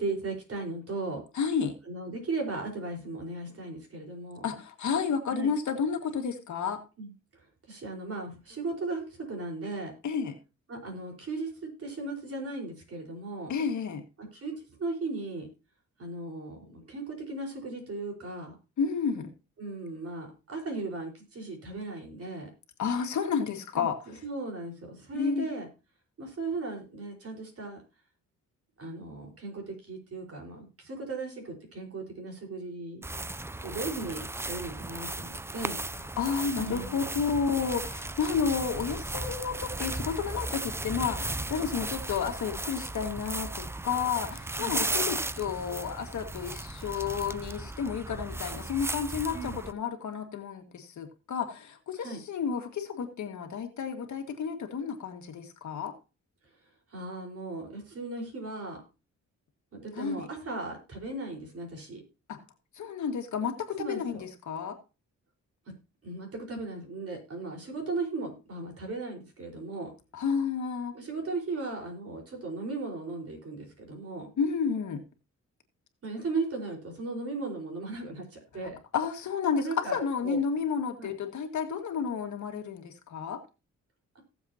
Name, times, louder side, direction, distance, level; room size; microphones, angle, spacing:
voice 1, 0.0-1.2 1.9-4.5 5.3-5.5 7.0-7.1 7.7-9.9 10.7-13.5 14.2-15.5 16.0-18.5 19.6-22.5 23.7-25.7 26.2-27.8 28.8-33.0 33.6-35.9 36.6-37.1 44.5-44.8 49.3-49.6 52.0-52.2 56.9-58.8 59.7-62.0 63.8-64.2 66.0-69.9 70.9-74.3 76.0-78.8 79.6-80.4 81.0-81.1 84.1-84.2, right 3 dB, 50° right, 4.7 m, -37 dB
voice 2, 1.3-1.7 4.4-6.8 10.0-10.3 13.5-14.0 18.8-19.3 22.8-24.0 25.1-25.5 36.2-55.9 60.0-60.3 62.3-62.4 62.7-64.8 70.1-70.9 74.4-75.0 78.9-83.4, left 6 dB, 70° left, 1.9 m, -31 dB
sound 1, 33.0-49.7, right 2 dB, 10° right, 0.4 m, -36 dB
17.5 x 7.4 x 2.9 m
cardioid pair, 95°, 30 cm